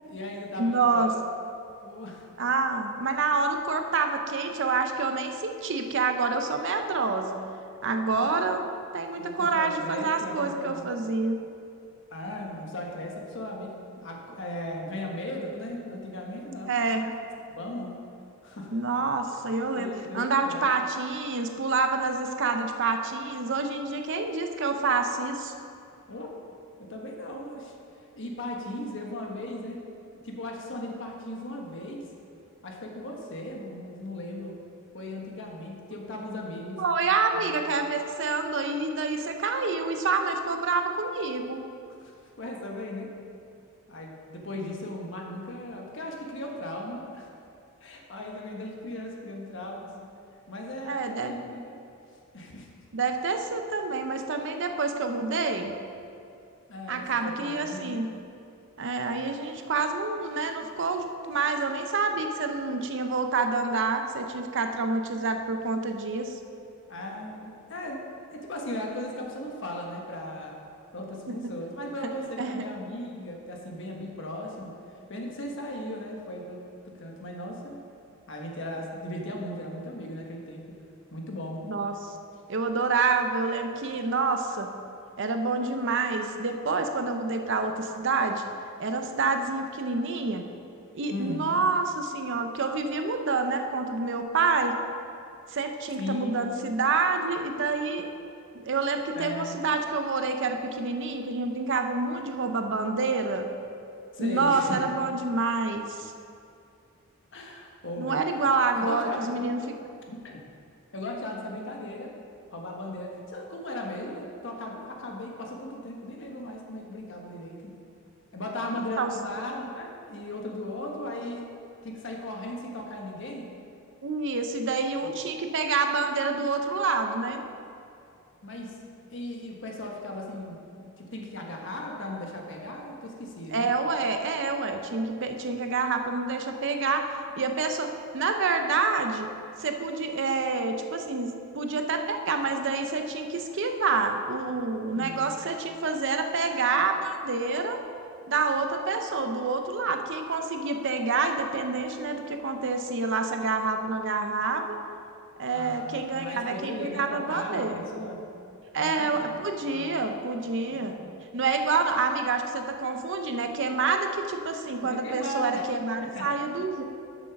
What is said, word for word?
E ainda tava Nossa. o Ah, mas na hora o corpo tava quente, eu acho que eu nem senti, porque agora eu sou medrosa. Agora eu tenho muita o pessoal coragem de fazer as cresce, coisas que eu né? fazia. Ah, o pessoal cresce, a pessoa a- é, ganha medo, né? Antigamente não. É, Vamos. nossa, eu lembro. Deus, Deus Andava de quiser. patins, pulava nas escadas de patins. Hoje em dia, quem disse que eu faço isso? Oh, eu também não, oxe. E patins, eu uma vez, né? Tipo, eu acho que só andei de patins uma vez. Acho que foi com você, não, não lembro. Foi antigamente, que eu tava com os amigos. Foi, amiga, que a vez que você andou e daí você caiu. E sua mãe ficou brava comigo. Foi essa vez, né? Aí depois disso eu mais nunca. Porque eu acho que criou trauma. Aí também desde criança criou traumas. Mas É, é. deve, deve ter sido também, mas também depois que eu mudei, É, você acaba que mudou, né? assim. É, aí a gente quase não, né, não ficou junto mais. Eu nem sabia que você não tinha voltado a andar, que você tinha ficado traumatizado por conta disso. Ah, é, é tipo assim, é coisas que a pessoa não fala, né, pra, pra outras pessoas. Mas pra você que é minha amiga, assim, bem, bem próximo, vendo que você saiu, né, foi pro outro canto. Mas nossa, a gente era, se divertia muito, era muito amigo naquele tempo. Muito bom. Nossa, eu adorava. Eu lembro que, nossa, era bom demais. Depois, quando eu mudei para outra cidade, era uma cidadezinha pequenininha. E, Hum, nossa senhora, que eu vivia mudando, né, por conta do meu pai. Sempre tinha que estar mudando de sim. cidade. E daí, eu lembro que teve uma É, cidade que eu morei que era pequenininha, que a gente brincava muito de rouba-bandeira. Nossa, era sei. bom demais. Pô, Não era mas igual eu agora, que os gostava. meninos ficam. Eu gostava dessa brincadeira. Roubar a bandeira. Sabe como era mesmo? Então acabei, acabei passou muito tempo, nem lembro mais como é que brincava direito. Eu botava a bandeira Então, de um lado, né? E outra do outro, aí tinha que sair correndo sem tocar em ninguém. isso, e daí um tinha que pegar a bandeira do outro lado, né? Mas e, e o pessoal ficava assim, tipo, tem que agarrar pra não deixar pegar? Eu esqueci É, agora. ué, é, ué, tinha que, pe- tinha que agarrar pra não deixar pegar. E a pessoa, na verdade, você podia, é, tipo assim, podia até pegar, mas daí você tinha que esquivar. O negócio que você tinha que fazer era pegar a bandeira da outra pessoa, do outro lado. Quem conseguia pegar, independente, né, do que acontecia lá, se agarrava ou não agarrava, é, quem Ah, mas ganhava é quem podia, né? pegava a Tocar a bandeira. pessoa. É, podia, podia. Não é igual, amiga, acho que você tá confundindo, é queimada que, tipo assim, Não quando é a pessoa era queimada. queimada, saía do jogo.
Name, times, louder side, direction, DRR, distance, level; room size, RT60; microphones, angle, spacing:
voice 1, 0.1-1.1 1.8-2.2 8.2-8.5 9.2-10.9 12.1-17.1 17.6-17.9 18.4-18.7 19.8-20.7 26.1-26.3 26.8-27.7 28.1-29.9 30.2-32.0 32.6-34.6 34.9-36.8 37.3-37.6 42.0-43.1 43.9-47.3 47.8-49.9 50.5-51.7 52.3-52.7 56.7-58.0 66.9-68.0 68.3-70.6 70.9-74.7 75.1-76.6 76.8-77.8 78.3-80.6 81.1-81.6 91.1-91.4 96.0-96.4 99.1-99.6 104.1-104.9 107.3-108.2 108.7-109.5 110.1-110.4 110.9-112.1 112.5-117.8 118.3-121.5 121.8-123.5 128.4-128.8 129.1-133.7 144.9-145.3 155.5-158.2 158.8-160.0 160.6-161.1 164.8-165.7 166.0-166.3, left 1 dB, 60° left, 0 dB, 1.3 m, -37 dB
voice 2, 0.6-1.1 2.4-7.4 7.8-11.4 16.7-17.0 18.7-25.5 36.8-41.6 50.9-51.3 52.9-55.7 56.9-58.1 58.8-66.4 72.4-72.6 81.7-82.2 82.5-84.7 85.2-88.4 88.8-90.4 90.9-94.8 95.5-98.1 98.5-103.5 104.2-106.1 108.0-109.6 119.0-119.1 124.0-127.4 133.5-139.3 139.6-141.3 141.5-147.8 148.3-154.8 155.4-157.8 158.7-161.0 161.3-166.8, right 4 dB, 60° right, 6 dB, 0.6 m, -27 dB
7.4 x 6.4 x 5.8 m, 2.5 s
head